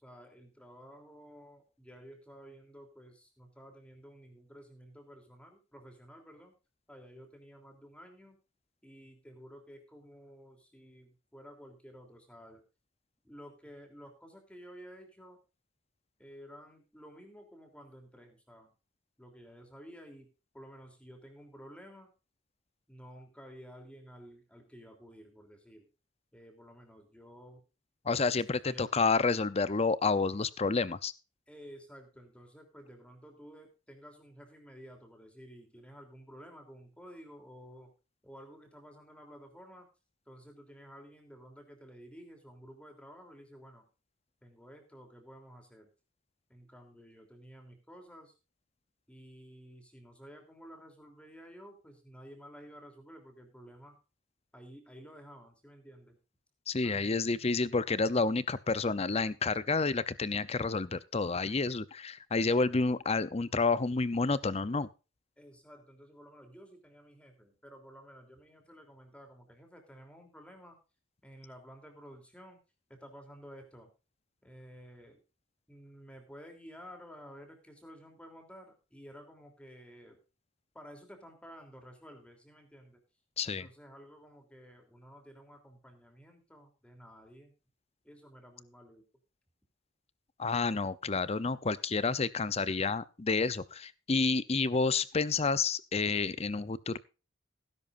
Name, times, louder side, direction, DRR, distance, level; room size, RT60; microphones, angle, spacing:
voice 1, 0.0-6.5 6.9-8.4 8.8-12.6 13.2-15.4 16.2-18.7 19.2-20.3 20.5-22.1 22.9-25.9 26.3-27.6 28.6-28.9 31.5-37.9 38.2-39.9 40.3-43.8 44.4-45.9 46.5-48.3 49.1-54.0 54.5-56.2 56.8-57.8 65.4-70.8 71.2-72.6 72.9-73.9 74.4-75.2 75.7-80.2 80.7-83.0 83.4-87.5 88.0-89.0, equal, 5° left, 4 dB, 3.2 m, -52 dB
voice 2, 28.1-31.1 56.7-64.9 83.4-83.7 90.4-97.0, left 4 dB, 30° left, 17 dB, 0.6 m, -29 dB
18.0 x 10.5 x 2.6 m, 0.31 s
head